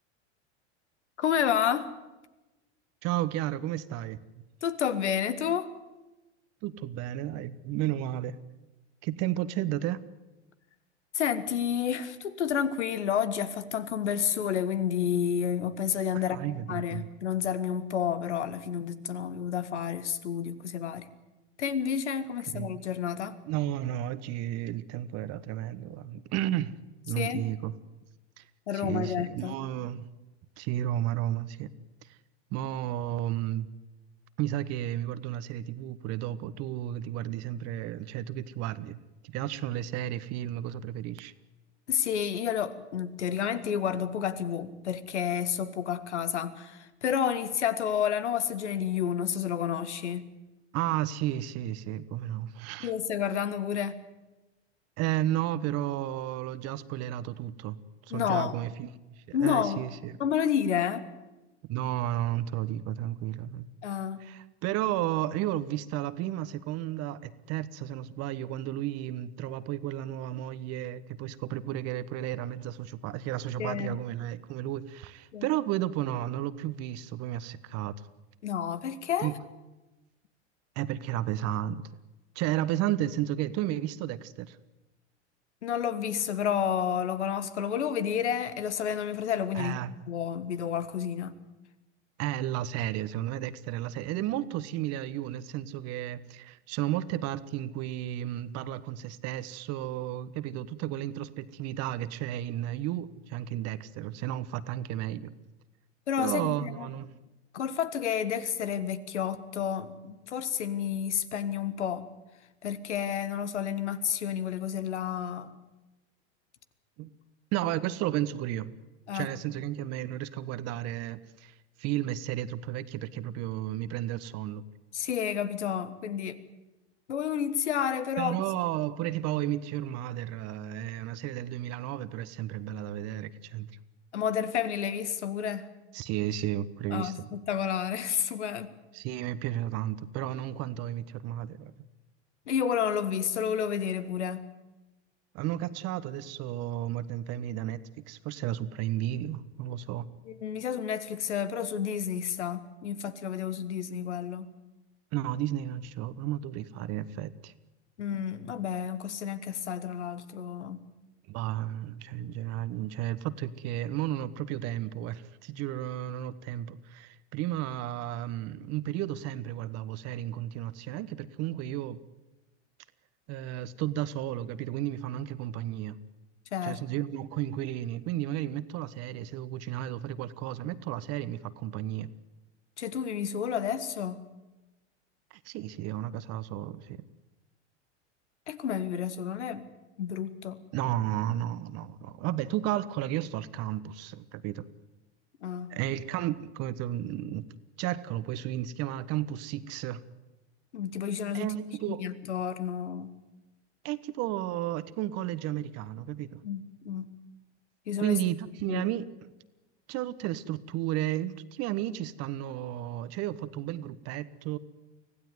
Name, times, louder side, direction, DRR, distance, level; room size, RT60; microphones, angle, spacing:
voice 1, 1.2-1.9 4.6-5.7 11.1-16.4 16.7-21.1 21.6-23.4 27.2-27.4 28.7-29.6 41.9-50.3 52.8-54.0 58.1-58.5 59.3-59.9 60.2-61.0 63.8-64.2 73.6-74.0 75.3-75.5 78.4-79.3 85.6-89.8 90.1-91.3 106.1-106.9 107.5-112.1 112.6-115.5 119.1-119.3 124.9-126.4 127.1-128.4 134.1-135.7 136.9-138.7 142.5-144.5 150.2-154.5 158.0-160.8 176.5-176.8 182.8-184.2 188.5-189.6 190.0-190.6 195.4-195.8 200.7-201.5 201.9-203.1 206.4-207.1 207.9-208.2 208.7-208.9, left 8 dB, 80° left, 13 dB, 1.8 m, -30 dB
voice 2, 3.0-4.4 6.6-8.4 9.0-10.0 16.1-17.1 22.5-22.7 23.5-26.7 27.1-27.7 28.4-28.5 28.7-30.1 30.6-31.7 32.5-33.7 34.4-39.0 39.2-41.3 50.7-52.9 55.0-57.8 58.1-58.9 59.3-60.2 61.7-63.7 64.2-77.9 79.2-79.3 80.7-81.8 82.3-84.6 89.5-89.9 92.2-105.3 106.2-107.1 117.0-117.1 117.5-118.7 119.1-124.6 128.2-133.7 135.9-137.3 138.9-141.7 145.3-150.1 155.1-157.5 161.3-172.0 173.3-176.0 176.6-182.1 185.4-187.0 190.7-194.6 195.7-197.5 197.8-200.0 201.3-202.0 203.8-206.4 208.0-209.3 209.9-214.6, right 13 dB, 45° right, 15 dB, 1.3 m, -33 dB
25.0 x 16.0 x 9.5 m, 1.1 s
hypercardioid pair, 95°, 34 cm